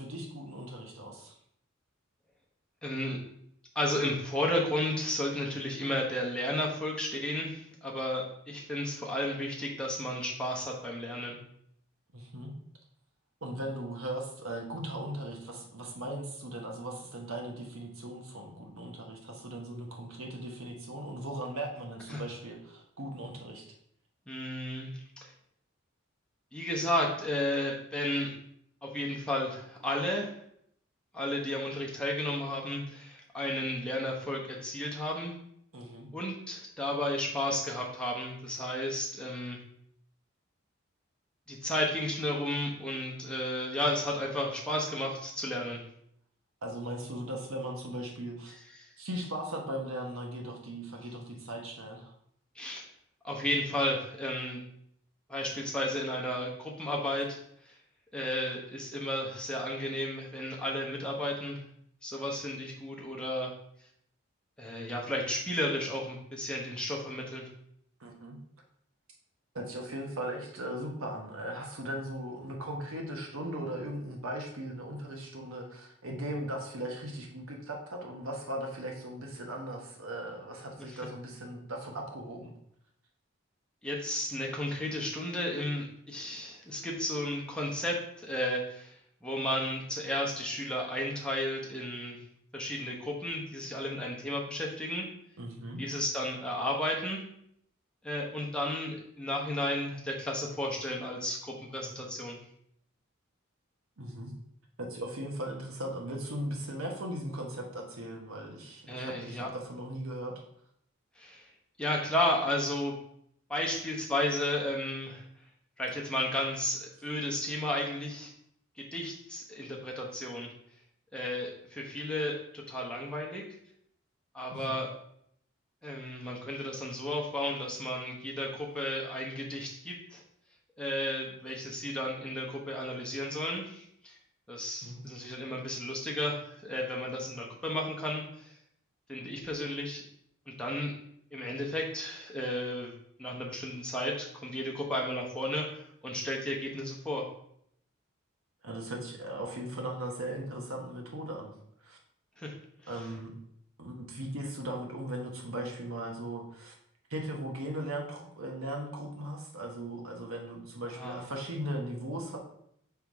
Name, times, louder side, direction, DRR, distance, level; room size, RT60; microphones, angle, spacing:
voice 1, 0.0-1.3 12.1-12.5 13.4-23.7 35.7-36.1 46.6-48.5 49.0-52.1 68.0-68.4 69.5-82.5 95.4-95.8 104.0-104.3 104.8-110.3 124.5-124.8 134.8-135.0 148.6-151.5 151.8-152.0 152.9-153.3 153.8-156.8 157.1-162.4, right 1 dB, 85° right, 1 dB, 1.3 m, -38 dB
voice 2, 2.8-3.2 3.7-11.4 22.1-22.2 24.3-25.3 26.5-28.3 28.8-30.4 31.1-35.3 36.1-39.6 41.5-45.8 48.8-48.9 52.5-52.9 53.2-54.6 55.3-57.4 57.6-57.7 58.1-61.6 62.0-63.5 64.6-67.5 80.9-81.0 83.8-89.0 89.2-92.2 92.5-95.1 95.8-97.2 98.0-102.4 108.9-109.5 111.2-111.5 111.8-113.0 113.5-115.2 115.8-118.3 118.8-120.5 121.1-123.4 124.3-124.9 125.8-130.2 130.8-134.1 134.5-138.5 139.1-140.0 140.5-140.9 141.3-142.9 143.2-147.3 152.4-152.5 160.9-161.3, left 1 dB, 5° left, -2 dB, 1.0 m, -33 dB
5.8 x 3.6 x 4.6 m, 0.70 s
head